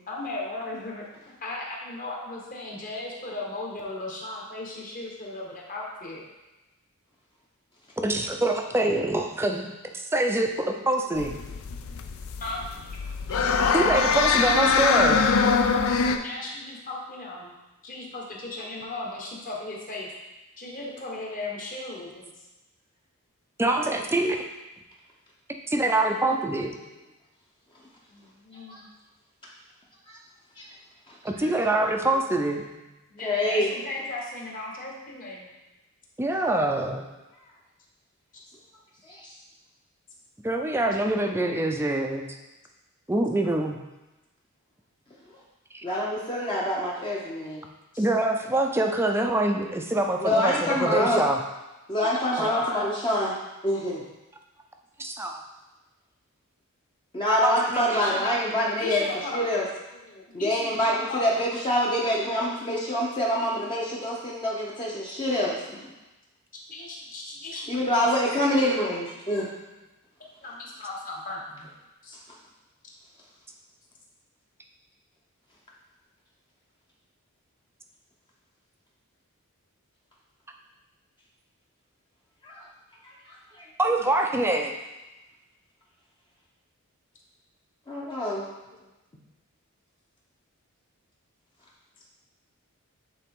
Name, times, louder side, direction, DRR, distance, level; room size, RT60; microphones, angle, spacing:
voice 1, 0.1-1.0 1.4-6.2 10.6-10.8 11.2-11.6 12.4-12.6 16.2-17.5 17.8-20.1 20.6-22.3 24.0-24.1 26.1-26.5 26.8-27.0 28.1-28.9 31.9-32.0 32.8-35.5 36.8-37.1 40.8-41.0 47.9-48.1 52.2-52.9 57.9-59.6 59.9-61.2 62.2-62.4 62.9-63.0 66.7-67.8 69.7-69.8 70.4-71.7 72.0-72.2 88.4-88.9, left 2 dB, 40° left, -2 dB, 1.2 m, -37 dB
voice 2, 8.0-11.4 13.3-15.3 23.6-24.4 25.7-26.7 31.2-32.6 36.2-37.0 40.4-42.3 43.1-43.8 45.7-45.8 48.0-51.4 52.4-52.6 55.0-55.4 57.4-58.0 83.8-84.8, right 2 dB, 10° right, 3 dB, 0.4 m, -25 dB
sound 1, 11.2-16.2, left 5 dB, 65° left, 0.4 m, -23 dB
voice 3, 31.1-31.5 33.2-33.7 39.0-39.3 45.8-47.6 50.2-51.2 51.9-53.3 53.6-54.0 57.1-59.1 59.3-59.6 60.3-65.9 67.7-69.5 82.4-82.7 83.0-83.7 87.9-88.5, left 1 dB, 20° left, -5 dB, 0.7 m, -26 dB
8.4 x 3.9 x 3.6 m, 1.0 s
head